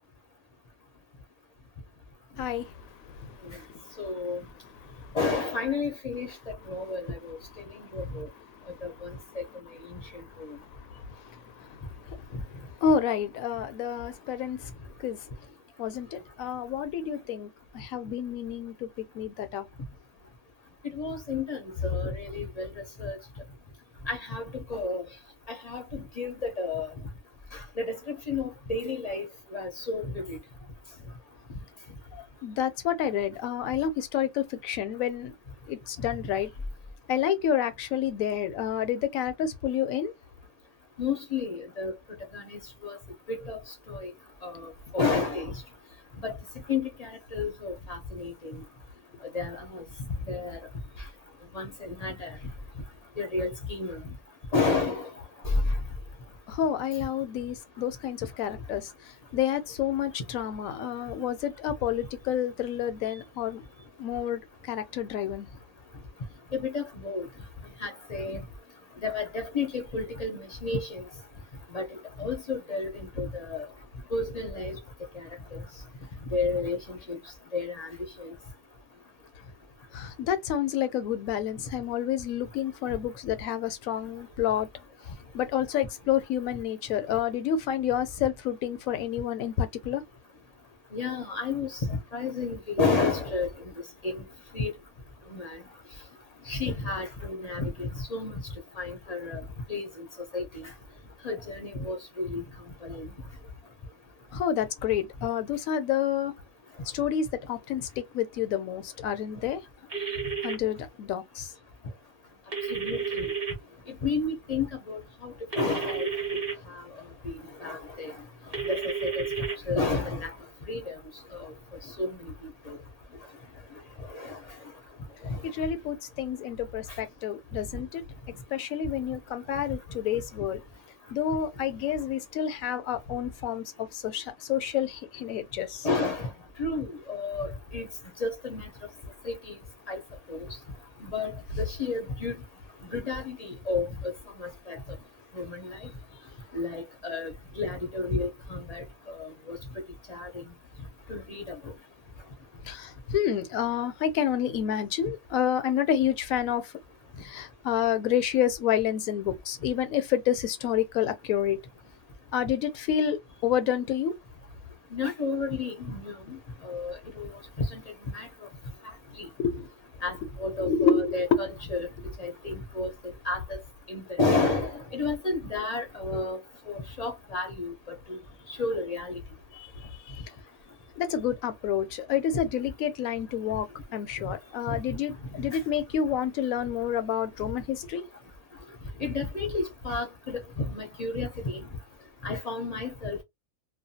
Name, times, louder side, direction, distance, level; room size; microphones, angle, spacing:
voice 1, 2.4-2.7 3.2-3.4 10.9-12.2 12.6-14.7 15.0-15.2 15.8-19.6 32.1-35.3 35.7-36.5 37.1-40.1 56.5-58.9 59.3-63.6 64.0-64.4 64.7-65.5 79.9-84.7 85.3-90.0 104.3-106.3 106.9-109.6 110.4-111.5 125.4-128.0 128.5-130.6 131.1-135.9 152.7-156.7 157.2-161.6 162.3-164.1 169.4-169.7 170.6-171.4 179.6-179.7 180.1-180.2 181.0-183.7 183.9-188.0, left 9 dB, 80° left, 1.0 m, -29 dB
voice 2, 4.0-4.4 5.1-6.4 6.7-7.4 7.7-8.3 8.8-9.4 9.9-10.0 10.4-10.5 20.9-23.2 24.1-25.0 25.5-26.9 27.5-30.4 41.0-41.9 42.3-43.0 43.3-43.6 43.9-44.1 44.4-45.5 46.2-46.3 46.7-48.6 49.3-49.8 50.2-50.6 51.5-52.4 53.2-54.0 54.5-55.1 55.4-55.8 66.5-67.3 67.8-68.4 69.0-71.0 71.7-71.9 72.2-73.7 74.1-74.8 75.1-75.6 76.3-77.2 77.5-77.9 78.2-78.3 90.9-93.5 94.0-94.2 94.5-94.7 95.3-95.6 96.5-98.4 98.8-99.4 99.7-100.1 100.3-100.7 101.2-102.4 102.8-103.1 112.7-113.3 114.0-116.4 116.7-116.8 117.2-118.1 118.6-120.3 120.7-120.9 121.3-121.5 122.0-122.8 124.1-124.4 125.3-125.4 135.8-136.3 136.6-137.9 138.2-138.7 139.2-139.5 139.9-140.0 140.3-140.5 141.0-142.4 142.9-144.1 144.4-144.8 145.3-145.9 146.5-149.6 150.1-150.4 151.1-151.5 164.9-166.4 166.6-167.3 167.6-167.8 168.1-168.3 169.2-169.3 170.0-171.9 172.2-172.9 173.3-173.6 173.9-176.4 176.7-177.7 178.1-178.2 178.5-179.2 184.7-184.8 189.0-191.7 192.2-193.2, left 3 dB, 40° left, 0.5 m, -31 dB
sound 1, 109.9-110.5 112.5-113.5 115.5-116.5 118.5-119.5, right 6 dB, 35° right, 1.0 m, -31 dB
2.4 x 2.2 x 2.7 m
omnidirectional pair, 1.4 m